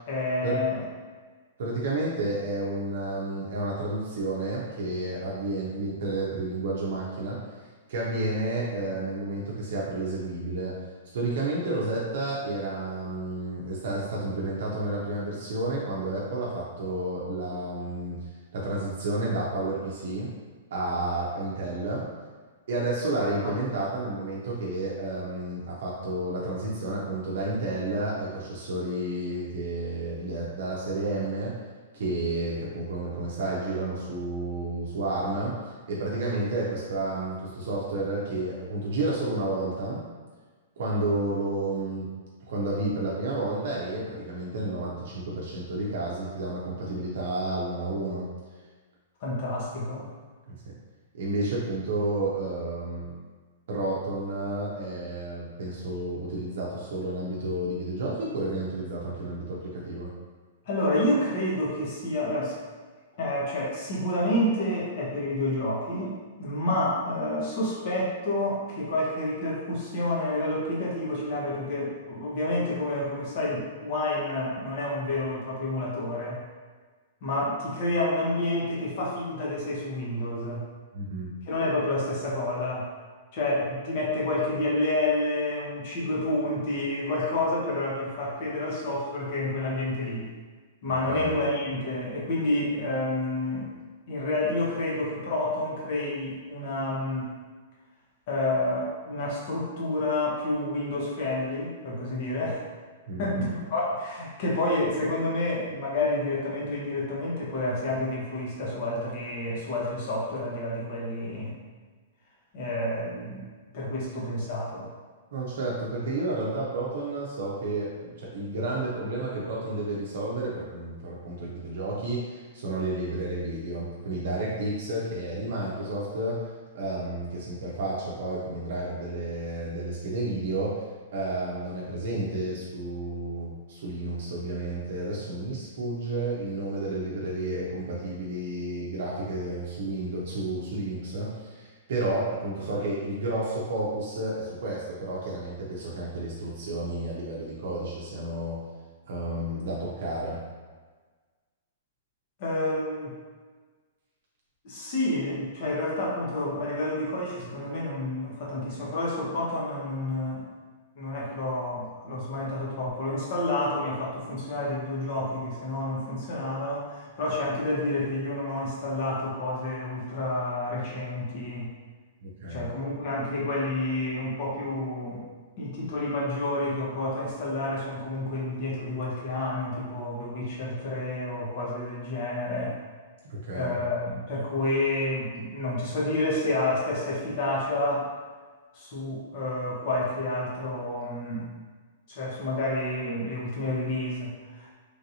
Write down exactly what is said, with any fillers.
Pra- Eh, Praticamente è un, um, è una traduzione che avviene quindi per, per il linguaggio macchina, che avviene eh, nel momento che si apre l'eseguibile. Storicamente Rosetta era, um, è, sta- è stato implementato nella prima versione quando Apple ha fatto la, um, la transizione da PowerPC a Intel, e adesso l'ha ah, reimplementata nel momento che ehm, ha fatto la transizione appunto da Intel ai processori che, gli- dalla serie M che, che appunto, come, come sai, girano su, su ARM, e praticamente è questa- questo software che appunto gira solo una volta quando lo quando avvii per la prima volta, e praticamente nel novantacinque per cento dei casi ti dà una compatibilità uno a uno. fantastico. Sì. E invece appunto ehm, Proton è penso utilizzato solo in ambito di videogiochi, oppure viene utilizzato anche in ambito applicativo? Allora, io credo che sia, allora, s- eh, cioè, sicuramente è per i videogiochi, ma eh, sospetto che qualche ripercussione a livello applicativo ce l'abbia, perché ovviamente, come, come sai, Wine non è un vero e proprio emulatore, ma ti crea un ambiente che fa finta che sei su Windows, Mhm. che non è proprio la stessa cosa. Cioè, ti mette qualche D L L, un C due punti, qualcosa per, per far credere al software che è in quell'ambiente lì, ma non Ok. emula niente. E quindi ehm, in real- io credo che Proton crei una, mm, eh, una struttura più Windows friendly, per così dire, Mhm. che poi secondo me, magari direttamente o indirettamente, può darsi anche che influisca su altri, su altri software al di là di quelli ehm, per cui è stato pensato. No, certo, perché io in realtà Proton so che cioè, il grande problema che Proton deve risolvere per, per appunto i videogiochi sono le librerie video. Quindi DirectX, che è di Microsoft, ehm, che si interfaccia poi con i driver delle, delle schede video, ehm, non è presente su, su Linux ovviamente. Adesso mi sfugge il nome delle librerie compatibili grafiche su Windows, su su Linux, però appunto so che il grosso focus è su questo, però chiaramente penso che anche le istruzioni a livello di codice siano ehm, da toccare. Ehm, sì, cioè in realtà appunto a livello di codice secondo me non, non fa tantissimo, però adesso Proton non, non è che l'ho l'ho smanettato troppo, l'ho installato, mi ha fatto funzionare dei videogiochi che se no non funzionavano, però c'è anche da dire che io non ho installato cose ultra recenti, cioè Ok. comunque anche quelli un po' più i titoli maggiori che ho provato a installare sono comunque indietro di qualche anno, tipo The Witcher tre o cose del genere. Ok. Eh, per cui non ti so dire se ha la stessa efficacia su eh, qualche altro, mh, cioè su magari le ultime release.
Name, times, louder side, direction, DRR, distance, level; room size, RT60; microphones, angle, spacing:
voice 1, 0.1-0.9 23.4-23.5 49.2-50.1 60.7-62.6 63.2-76.4 77.2-80.7 81.5-82.9 83.3-90.3 90.8-93.7 94.1-97.4 98.3-102.6 103.2-111.5 112.5-113.5 113.7-114.9 142.7-142.8 152.4-153.1 154.6-160.5 160.9-171.7 172.5-175.3 175.6-182.8 183.5-188.1 188.7-191.5 192.1-194.7, left 1 dB, 50° left, -5 dB, 1.0 m, -29 dB
voice 2, 1.6-7.4 7.9-10.7 11.1-18.2 18.5-20.3 20.7-22.0 22.7-31.5 31.9-35.5 35.9-40.0 40.8-42.1 42.5-48.2 50.5-50.6 51.1-53.2 53.7-60.1 80.9-81.3 90.9-91.3 103.1-103.4 115.3-126.4 126.7-130.7 131.1-148.6 149.1-150.4 172.2-172.7 183.3-183.7, right 2 dB, 70° right, -5 dB, 0.6 m, -31 dB
3.1 x 2.6 x 2.8 m, 1.4 s
hypercardioid pair, 145°, 0 cm